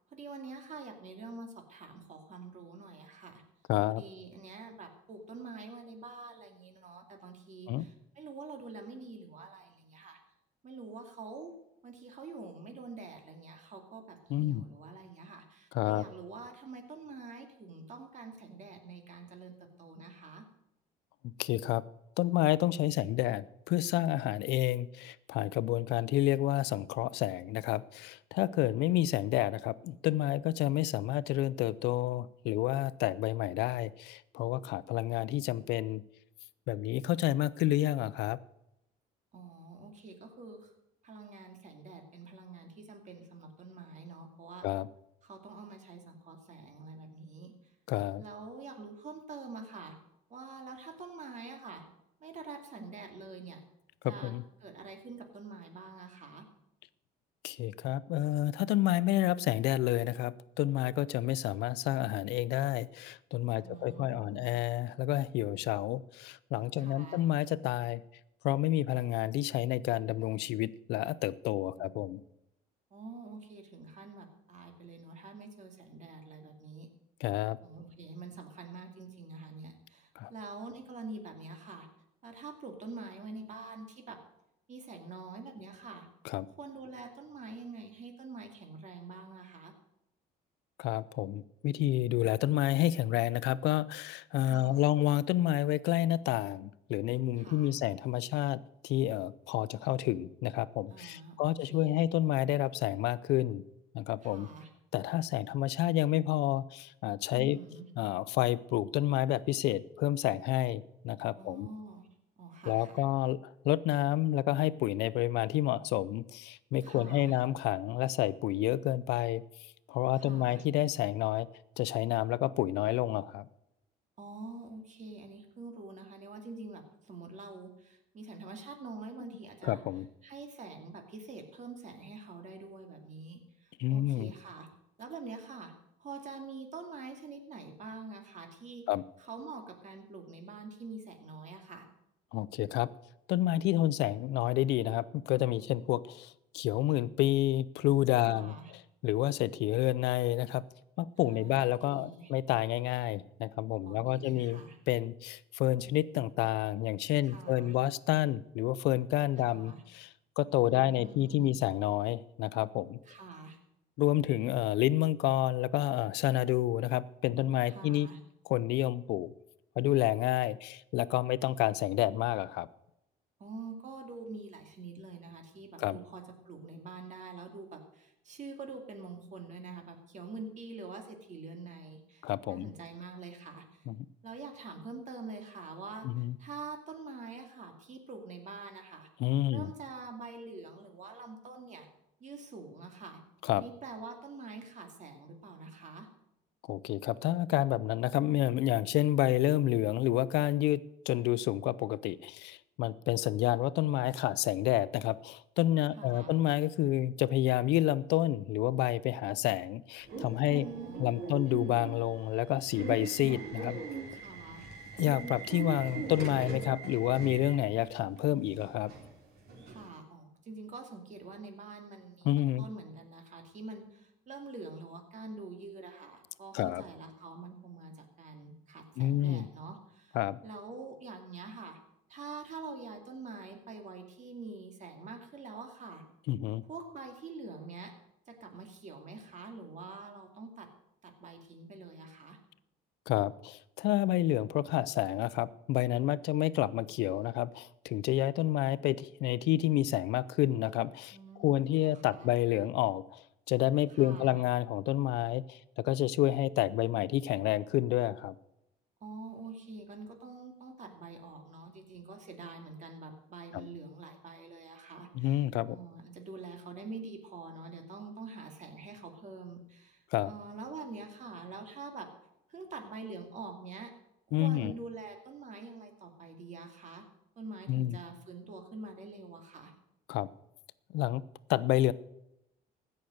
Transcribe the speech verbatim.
พอดีวันเนี้ยค่ะอยากมีเรื่องมาสอบถามขอความรู้หน่อยอะค่ะพอดีครับอันเนี้ยแบบปลูกต้นไม้ไว้ในบ้านอะไรอย่างงี้เนาะแต่บางทีอืมไม่รู้ว่าเราดูแลไม่ดีหรือว่าอะไรอะไรอย่างเงี้ยค่ะไม่รู้ว่าเขาบางทีเขาอยู่ไม่โดนแดดอะไรเงี้ยเขาก็แบบอืมเหี่ยวหรือว่าอะไรอย่างเงี้ยค่ะเลยอยากครับรู้ว่าทำไมต้นไม้ถึงต้องการแสงแดดในการเจริญเติบโตนะคะโอเคครับต้นไม้ต้องใช้แสงแดดเพื่อสร้างอาหารเองผ่านกระบวนการที่เรียกว่าสังเคราะห์แสงนะครับถ้าเกิดไม่มีแสงแดดนะครับต้นไม้ก็จะไม่สามารถเจริญเติบโตหรือว่าแตกใบใหม่ได้เพราะว่าขาดพลังงานที่จำเป็นแบบนี้เข้าใจมากขึ้นหรือยังอะครับ อ๋อโอเคก็คือพลังงานแสงแดดเป็นพลังงานที่จำเป็นสำหรับต้นไม้เนาะเพราะว่าครับเขาต้องเอามาใช้สังเคราะห์แสงอะไรแบบนี้ แล้วครับอยากรู้เพิ่มเติมอะค่ะว่าแล้วถ้าต้นไม้อะค่ะไม่ได้รับแสงแดดเลยเนี่ยจะครับผม เกิดอะไรขึ้นกับต้นไม้บ้างอะคะโอเคครับเอ่อถ้าต้นไม้ไม่ได้รับแสงแดดเลยนะครับต้นไม้ก็จะไม่สามารถสร้างอาหารเองได้ต้นไม้จะอ๋อค่อยๆอ่อนแอแล้วก็เหี่ยวเฉาหลังจากนั้นค่ะต้นไม้จะตายเพราะไม่มีพลังงานที่ใช้ในการดำรงชีวิตและเติบโตอะครับผมอ๋อโอเคถึงขั้นแบบตายไปเลยเนาะถ้าไม่เจอแสงแดดอะไรแบบนี้ครับอ๋อโอเคมันสำคัญมากจริงๆนะคะเนี่ยครับแล้วในกรณีแบบเนี้ยค่ะแล้วถ้าปลูกต้นไม้ไว้ในบ้านที่แบบมีแสงน้อยแบบเนี้ยค่ะครับ ควรดูแลต้นไม้ยังไงให้ต้นไม้แข็งแรงบ้างอะคะครับผมวิธีดูแลต้นไม้ให้แข็งแรงนะครับก็เอ่อลค่ะองวางต้นไม้ไว้ใกล้หน้าต่างหรือในมุมที่ค่ะมีแสงธรรมชาติที่เอ่อพอจะเข้าถึงนะครับผมอาโอเคก็จะช่วยให้ต้นไม้ได้รับแสงมากขึ้นนะครับผมค่ะแต่ถ้าแสงธรรมชาติยังไม่พออ่าใช้อืม อ่าไฟปลูกต้นไม้แบบพิเศษเพิ่มแสงให้นะครับอ๋อผม อ๋อแล้วค่ะก็รดน้ำแล้วก็ให้ปุ๋ยในปริมาณที่เหมาะสมไม่ควรๆค่ะให้น้ำขังและใส่ปุ๋ยเยอะเกินไปเพราะว่าต้นค่ะไม้ที่ได้แสงน้อยจะใช้น้ำแล้วก็ปุ๋ยน้อยลงอะครับอ๋อโอเคอันนี้เพิ่งรู้นะคะเนี่ยว่าจริงๆแบบสมมุติเรามีแสงธรรมชาติน้อยบางทีอาจจะครับผมให้แสงแบบพิเศษเพิ่มแสงให้เขาได้ด้วยแบบนี้อืโอเคมค่ะแล้วแบบเนี้ยค่ะพอจะมีต้นไม้ชนิดไหนบ้างอะคะที่ครับเขาเหมาะกับการปลูกในบ้านที่มีแสงน้อยอะค่ะโอเคครับต้นไม้ที่ทนแสงน้อยได้ดีนะครับก็จะมีเช่นพวกเขียวหมื่นปีพลูด่างค่ะหรือว่าเศรษฐีเรือนในนะครับมักปลูกอาในบ้านแล้วก็โอเคไม่ตายง่ายๆนะครับผมแล้วก็อ๋อดีจะมีค่ะเป็นเฟิร์นชนิดต่างๆอย่างเช่นค่ะเฟิร์นบอสตันหรือว่าเฟิร์นก้านดค่ะำก็โตอืได้ในที่ที่มีมแสงน้อยนะครับผม ค่ะรวมถึงเอ่อลิ้นมังกรแล้วก็เอ่อ Xanadu นะครับเป็นต้นไม้ที่นิค่ะ คนนิยมปลูกเพราะดูแลง่ายแล้วก็ไม่ต้องการแสงแดดมากอะครับอ๋อก็ดูมีหลายชนิดเลยนะคะที่แบบครับเออพอจะปลูกในบ้านได้แล้วดูแบบชื่อก็ดูเป็นมงคลด้วยนะคะแบบเขียวหมื่นปีหรือว่าเศรษฐีเรือนในครับผมน่าสนใจมากเลยค่ะอือฮึแล้วอยากถามเพิ่มเติมเลยค่ะว่าอือฮึถ้าต้นไม้อะค่ะที่ปลูกในบ้านน่ะค่ะอืมเริ่มจะใบเหลืองหรือว่าลำต้นเนี่ยยืดสูงอะค่ะอันนี้แปลครับ ว่าต้นไม้ขาดแสงหรือเปล่านะคะโอเคครับถ้าอาการแบบนั้นนะครับอย่างอย่างเช่นใบเริ่มเหลืองหรือว่าก้านยืดจนดูสูงกว่าปกติมันเป็นสัญญาณว่าต้นไม้ขาดแสงแดดนะครับต้นเนี้ยเอ่อต้นค่ะไม้ก็คือจะพยายามยื่นลำต้นหรือว่าใบไปหาแสงทำให้ลำต้นดูบางลงแล้วก็สีใบซีดนะครับค่ะ อยากปรับที่วางต้นไม้ไหมครับหรือว่ามีเรื่องไหนอยากถามเพิ่มอีกอะครับค่ะอ๋อจริงๆก็สังเกตว่าในบ้านมันมีอือฮึบางต้นเหมือนกันนะคะที่มันเริ่มเหลืองหรือว่าก้านดูยืดอะค่ะก็เข้าใจครับแล้วค่ะว่ามันคงมาจากการขาดแสอืงแดมดเนาะครับแล้วอย่างเงี้ยค่ะถ้าถ้าเราย้ายต้นไม้ไปไว้ที่มีแสงมากขึ้นแล้วอะค่ะอือฮึ พวกใบที่เหลืองเนี้ยจะกลับมาเขียวไหมคะหรือว่าเราต้องตัดตัดใบทิ้งไปเลยอะคะครับถ้าใบเหลืองเพราะขาดแสงอะครับใบนั้นมักจะไม่กลับมาเขียวนะครับถึงจะย้ายต้นไม้ไปที่ในที่ที่มีแสงมากขึ้นนะครับอืควรมที่จะตัดค่ะใบเหลืองออกจะได้ไม่เปลืองค่ะ พลังงานของต้นไม้แล้วก็จะช่วยให้แตกใบใหม่ที่แข็งแรงขึ้นด้วยอะครับอ๋อโอเคงั้นก็ต้องต้องตัดใบออกเนาะจริงๆก็เสียดายเหมือนกันแบบใบครับมันเหลืองหลายใบเลยอะค่ะอืมครับผมเอออาจจะดูแลเขาได้ไม่ดีพอเนาะเดี๋ยวต้องต้องหาแสงให้เขาเพิ่มเอ่อครับแล้วแบบเนี้ยค่ะแล้วถ้าแบบเพิ่งตัดใบเหลืองออกเนี้ยอืควรดูมแลต้นไม้ยังไงต่อไปดีอะคะต้นไม้ถึงจะอืมฟื้นตัวขึ้นมาได้เร็วอะค่ะครับหลังตัดใบเหลือง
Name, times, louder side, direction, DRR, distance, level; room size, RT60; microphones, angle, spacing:
voice 1, 0.1-3.4 3.9-10.2 10.6-11.5 11.8-20.5 39.3-40.7 41.0-44.7 45.2-47.7 48.2-50.0 50.3-51.9 52.2-53.6 54.0-54.3 54.6-56.5 63.5-64.5 66.8-67.3 71.7-71.9 72.9-76.9 77.6-81.9 82.2-84.2 84.7-86.1 86.6-89.7 94.4-94.9 97.3-97.7 100.9-102.0 104.2-104.7 107.3-107.9 111.4-112.1 112.4-113.0 116.8-117.4 120.1-120.6 124.2-129.8 130.2-134.7 135.0-135.7 136.0-138.9 139.2-141.9 148.2-148.7 151.2-152.3 153.9-154.8 157.2-157.8 159.4-159.8 160.7-161.7 163.1-163.6 167.7-168.2 173.4-183.9 184.2-189.1 189.5-191.9 192.2-193.2 193.6-196.1 205.9-206.4 210.4-211.5 214.1-214.7 219.7-230.2 230.4-231.8 232.1-236.1 236.7-237.9 238.3-240.7 241.0-242.4 251.1-252.3 253.9-254.4 259.0-272.1 272.5-273.9 274.4-277.1 277.4-279.7, right 4 dB, 45° right, 5 dB, 2.4 m, -46 dB
voice 2, 3.7-4.0 7.7-7.8 14.3-14.6 15.7-16.0 21.4-21.8 22.2-36.0 36.7-38.4 44.6-44.9 47.9-48.2 54.0-54.4 57.4-68.0 68.4-72.2 77.2-77.6 80.2-80.3 86.2-86.5 90.8-103.6 103.9-104.5 104.9-107.6 108.0-111.7 112.7-119.4 119.9-121.5 121.8-123.5 129.6-130.1 133.8-134.3 138.9-139.0 142.3-142.9 143.3-148.5 149.0-150.6 151.0-154.6 154.9-160.1 160.4-163.0 164.0-168.1 168.5-169.3 169.8-172.7 175.8-176.0 182.2-182.7 183.9-184.0 186.0-186.4 189.2-189.7 193.4-193.6 196.7-200.8 201.1-210.7 211.0-213.8 215.0-218.9 222.2-222.6 226.5-226.8 229.0-229.5 230.1-230.4 236.3-236.6 243.1-253.2 253.5-258.3 263.5-263.7 265.2-265.8 270.1-270.3 274.3-274.7 277.7-278.0 280.1-280.3 280.9-281.2 281.5-281.9, left 15 dB, 85° left, 18 dB, 0.6 m, -29 dB
Subway metro underground / Alarm, 210.0-219.8, right 4 dB, 65° right, 3.5 m, -41 dB
16.0 x 6.6 x 7.8 m, 0.82 s
cardioid pair, 110°, 17 cm